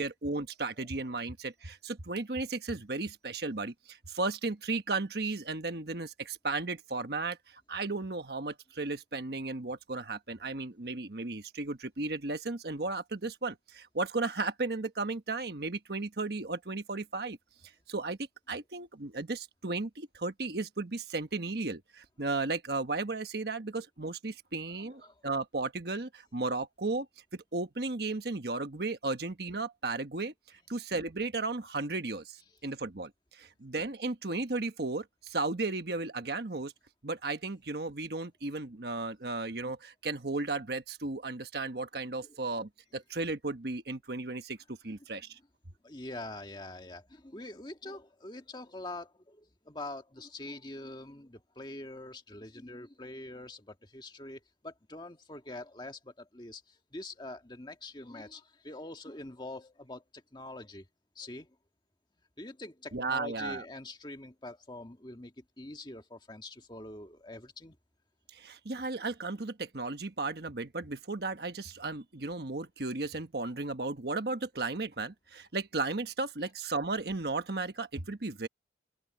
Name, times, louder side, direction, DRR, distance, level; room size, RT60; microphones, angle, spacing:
voice 1, 0.0-17.4 17.9-18.2 18.5-27.1 27.3-32.4 32.6-36.7 37.0-45.4 62.9-63.6 68.3-78.5, right 3 dB, 60° right, 1.3 m, -35 dB
voice 2, 24.8-25.2 42.2-42.4 45.1-45.3 45.8-60.9 61.2-61.5 62.4-67.8, left 2 dB, 25° left, 1.8 m, -45 dB
open air
head